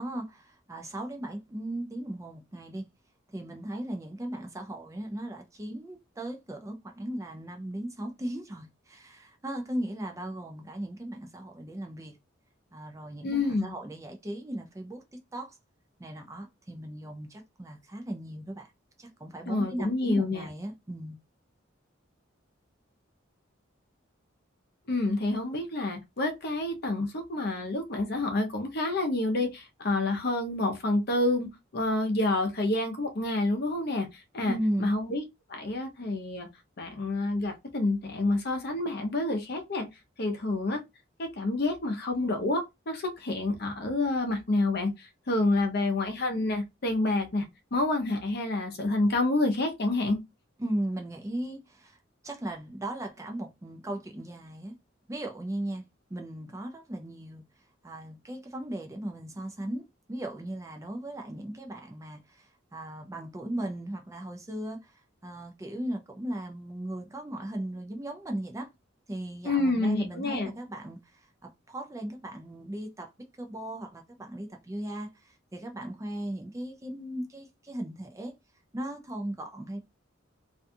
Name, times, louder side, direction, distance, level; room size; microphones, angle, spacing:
voice 1, 0.0-2.8 3.3-12.2 12.7-15.0 15.3-15.6 16.0-18.7 19.0-21.2 34.5-34.9 50.6-52.0 52.2-54.7 55.1-55.8 56.1-57.4 57.8-68.7 69.1-73.1 73.4-78.3 78.7-79.8, right 1 dB, 15° right, 0.4 m, -37 dB
voice 2, 13.2-13.8 19.5-20.5 24.9-35.2 35.5-36.5 36.8-39.8 40.2-40.8 41.2-47.4 47.7-50.2 69.4-70.5, left 2 dB, 55° left, 0.7 m, -28 dB
2.6 x 2.3 x 2.6 m
head